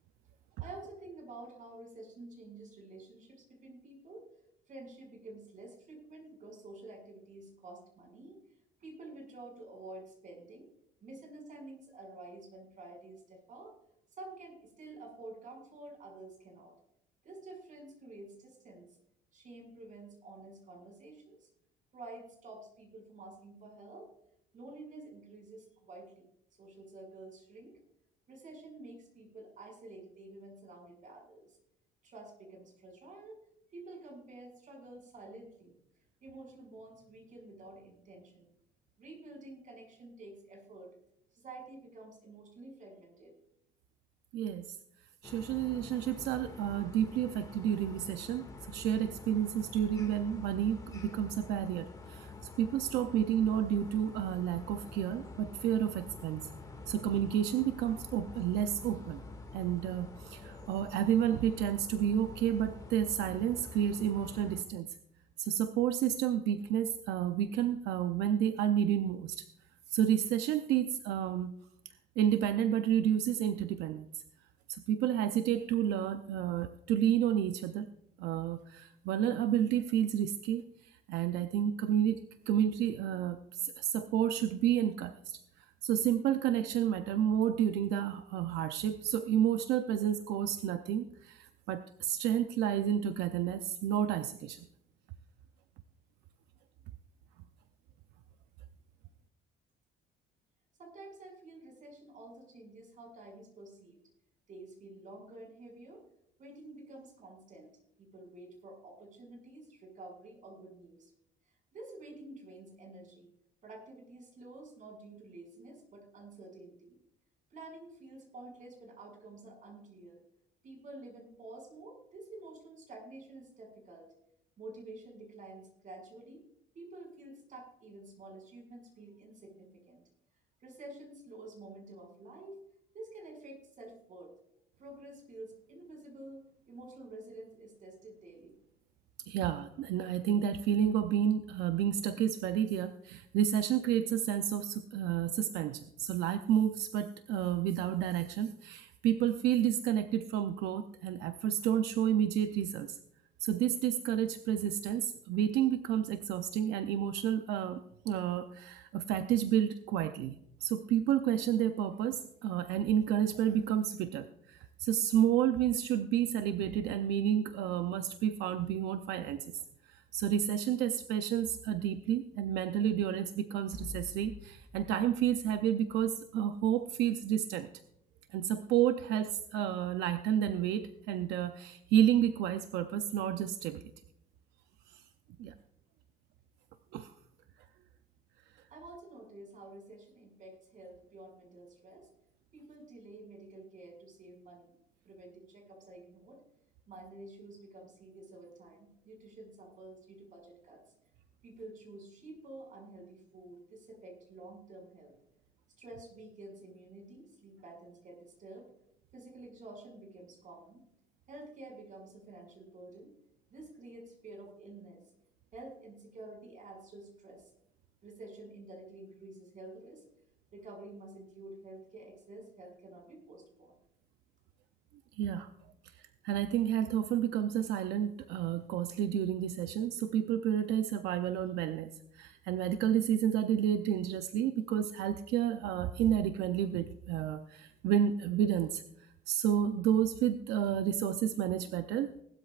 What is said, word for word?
I also think about how recession changes relationships between people. Friendship becomes less frequent because social activities cost money. People withdraw to avoid spending. Misunderstandings arise when priorities differ. Some can still afford comfort, others cannot. This difference creates distance. Shame prevents honest conversations. Pride stops people from asking for help. Loneliness increases quietly. Social circles shrink. Recession makes people isolated even when surrounded by others. Trust becomes fragile. People compare struggles silently. Emotional bonds weaken without intention. Rebuilding connection takes effort. Society becomes emotionally fragmented. Yes, social relationships are uh, deeply affected during recession. So shared experiences during when money becomes a barrier. So people stop meeting not due to uh, lack of care but fear of expense. So communication becomes op- less open, and uh, uh, everyone pretends to be okay, but their silence creates emotional distance. So support system weakness uh, weaken uh, when they are needed most. So recession teaches um, independent but reduces interdependence. So people hesitate to learn uh, to lean on each other. Uh, vulnerability feels risky, and I think community community uh, s- support should be encouraged. So simple connection matter more during the uh, hardship. So emotional presence costs nothing, but strength lies in togetherness, not isolation. Sometimes I feel recession also changes how time is perceived. Days feel longer and heavier. Waiting becomes constant. People wait for opportunities, recovery, or good news. This waiting drains energy. Productivity slows not due to laziness but uncertainty. Planning feels pointless when outcomes are unclear. People live in pause mode. This emotional stagnation is difficult. Motivation declines gradually. People feel stuck, even small achievements feel insignificant. Recession slows momentum of life. This can affect self worth. Progress feels invisible. Emotional resilience is tested daily. Yeah, and I think that feeling of being uh, being stuck is very real. Recession creates a sense of su- uh, suspension. So life moves, but uh, without direction. People feel disconnected from growth, and efforts don't show immediate results. So this discourages persistence. Waiting becomes exhausting, and emotional uh, uh, fatigue built quietly. So people question their purpose, uh, and encouragement becomes vital. So small wins should be celebrated and meaning uh, must be found beyond finances. So recession tests patience uh, deeply and mental endurance becomes necessary and time feels heavier because uh, hope feels distant and support helps uh, lighten than weight and uh, healing requires purpose not just stability. Yeah. I've also noticed how recession impacts health beyond mental stress. People delay medical care to save money. Preventive checkups are ignored. Minor issues become serious over time. Nutrition suffers due to budget cuts. People choose cheaper, unhealthy food. This affects long term health. Stress weakens immunity, sleep patterns get disturbed, physical exhaustion becomes common, healthcare becomes a financial burden. This creates fear of illness. Health insecurity adds to stress. Recession indirectly increases health risk. Recovery must include healthcare access. Health cannot be postponed. Yeah. And I think health often becomes a silent uh, costly during the session. So people prioritize survival on wellness. And medical decisions are delayed dangerously because healthcare uh, inadequately bid, uh, win, bidens. So those with uh, resources manage better.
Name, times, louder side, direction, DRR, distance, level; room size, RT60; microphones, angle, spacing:
voice 1, 0.6-4.3 4.7-8.4 8.8-10.7 11.0-13.8 14.2-16.7 17.2-19.0 19.3-21.5 21.9-24.1 24.5-26.3 26.6-27.8 28.3-31.6 32.0-33.4 33.7-35.8 36.2-38.5 39.0-40.9 41.3-43.3 100.8-104.0 104.5-106.0 106.4-111.1 111.7-113.3 113.6-117.0 117.5-120.2 120.6-124.1 124.6-126.4 126.7-130.0 130.6-132.6 132.9-134.4 134.8-138.6 188.7-192.1 192.5-194.7 195.0-196.4 196.9-200.8 201.4-205.2 205.8-208.7 209.1-210.9 211.3-213.2 213.5-215.0 215.5-217.5 218.0-220.0 220.5-223.7, right 2 dB, 50° right, 2 dB, 6.0 m, -50 dB
voice 2, 44.3-44.8 45.2-52.3 52.6-56.4 56.9-59.2 59.5-65.0 65.4-69.5 69.9-71.5 72.2-74.1 74.7-77.9 78.2-82.2 82.5-94.7 139.3-153.0 153.4-169.6 169.9-177.7 178.3-183.8 184.9-185.0 185.4-185.5 186.9-187.1 225.2-225.5 226.2-242.1, right 10 dB, 85° right, 9 dB, 0.6 m, -30 dB
sound 1, 45.2-64.6, left 3 dB, 20° left, 2.1 m, -48 dB
sound 2, 173.7-176.6, left 4 dB, 5° right, 1.5 m, -49 dB
19.0 x 13.0 x 2.5 m, 0.74 s
cardioid pair, 110°, 17 cm